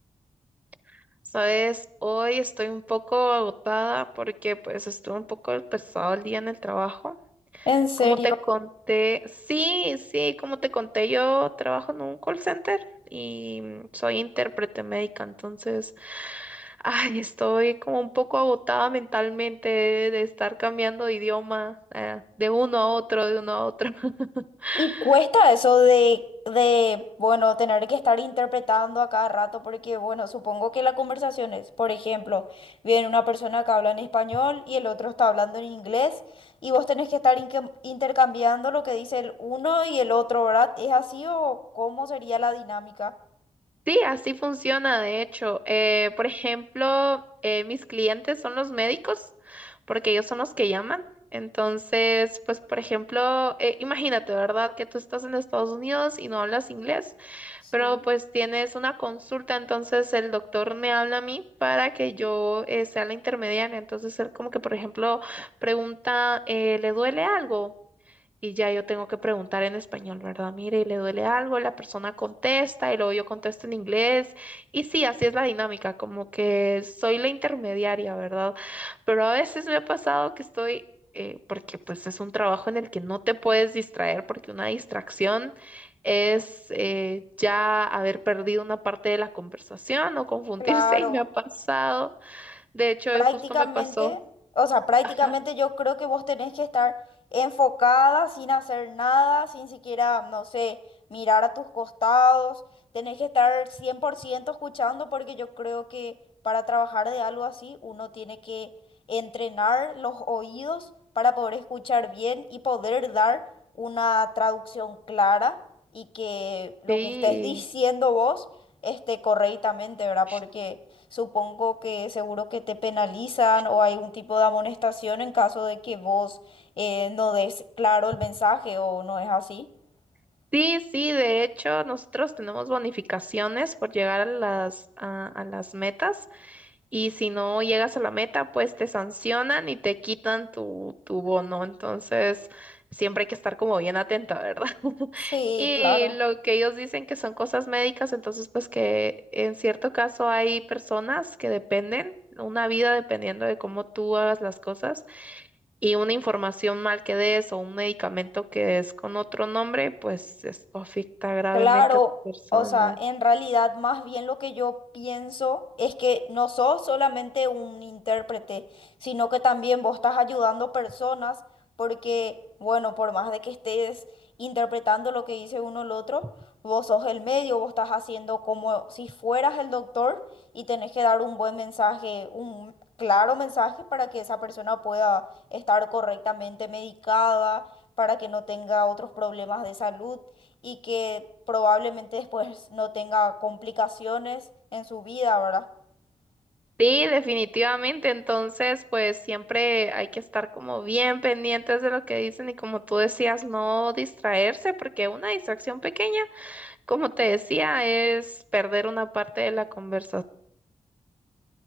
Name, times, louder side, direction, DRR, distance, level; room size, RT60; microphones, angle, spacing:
voice 1, 1.3-7.2 7.5-7.7 8.0-9.2 9.5-12.8 13.1-24.1 24.6-25.1 43.9-51.0 51.3-67.7 68.4-80.8 81.1-91.3 91.6-94.2 95.2-95.3 116.9-117.6 120.3-120.4 130.5-155.4 155.8-161.9 162.5-163.0 196.8-210.2, right 1 dB, 15° right, 15 dB, 0.6 m, -27 dB
voice 2, 7.7-8.3 24.8-26.2 26.5-36.2 36.6-43.1 57.8-58.0 90.6-91.2 93.1-94.2 94.6-97.0 97.3-100.8 101.1-102.6 102.9-106.1 106.4-108.7 109.1-110.8 111.2-113.4 113.8-115.6 115.9-118.4 118.8-120.8 121.1-126.4 126.8-129.7 145.3-146.1 161.5-162.1 162.5-168.6 169.0-171.4 171.8-172.3 172.6-174.0 174.4-176.2 176.6-180.2 180.5-182.7 183.0-185.2 185.5-187.6 188.0-190.2 190.6-194.4 194.7-195.6, left 4 dB, 50° left, 15 dB, 1.0 m, -25 dB
23.0 x 10.0 x 4.9 m, 0.76 s
wide cardioid pair, 85°, 11 cm